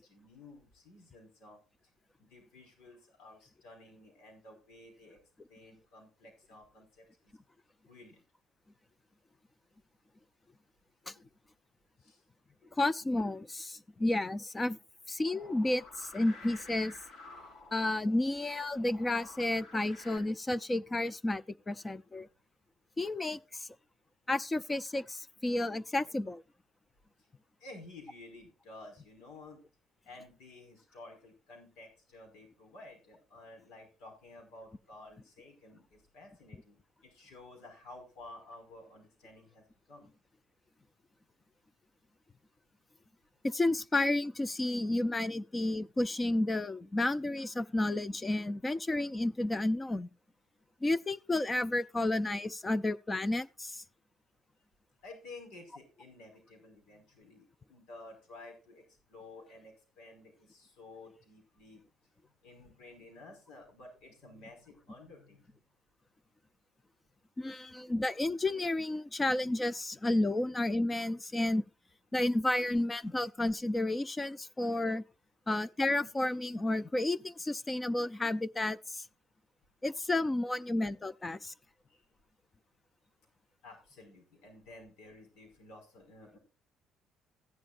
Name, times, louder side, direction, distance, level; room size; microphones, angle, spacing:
voice 1, 0.0-1.6 2.2-5.2 5.5-7.4 7.9-8.2 12.0-12.2 12.6-12.9 27.6-29.6 30.0-40.1 55.0-61.8 62.4-65.6 81.4-81.5 81.9-82.0 83.6-86.4, left 2 dB, 90° left, 5.2 m, -53 dB
voice 2, 12.8-14.8 15.1-16.9 17.7-22.3 23.0-23.7 24.3-26.4 43.4-50.1 50.8-53.8 67.4-71.6 72.1-75.0 75.5-79.0 79.8-81.5, left 2 dB, 15° left, 0.5 m, -31 dB
sound 1, 15.2-20.2, left 2 dB, 65° left, 4.4 m, -52 dB
15.5 x 10.5 x 2.5 m
cardioid pair, 160°, 0 cm